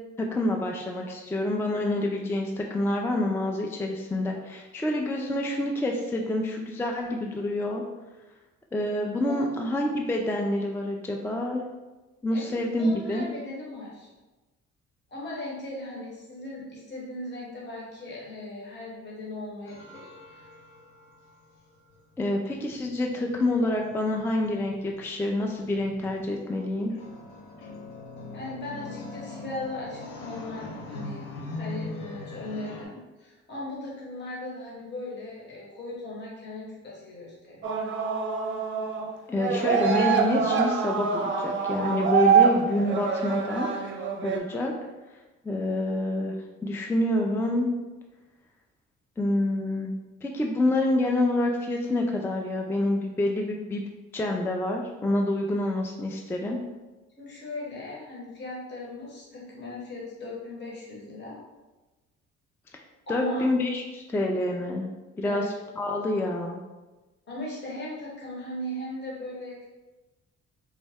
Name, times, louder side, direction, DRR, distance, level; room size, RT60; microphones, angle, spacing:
voice 1, 0.2-7.8 8.7-11.6 12.2-13.2 22.2-26.9 39.3-43.7 44.0-44.7 45.4-47.7 49.2-50.0 50.2-53.8 54.1-56.6 63.1-64.9 65.2-65.4 65.8-66.6, left 1 dB, 10° left, 1 dB, 0.3 m, -27 dB
voice 2, 12.3-14.1 15.1-20.5 28.3-31.2 31.5-37.8 57.2-61.4 63.1-63.4 65.2-65.5 67.3-69.6, left 1 dB, 35° left, -4 dB, 1.0 m, -38 dB
sound 1, 19.7-32.8, left 2 dB, 80° left, 0.7 m, -42 dB
sound 2, 37.6-39.1 39.4-44.4, right 6 dB, 40° right, 0.6 m, -25 dB
3.5 x 2.0 x 3.4 m, 1.1 s
supercardioid pair, 75°, 30 cm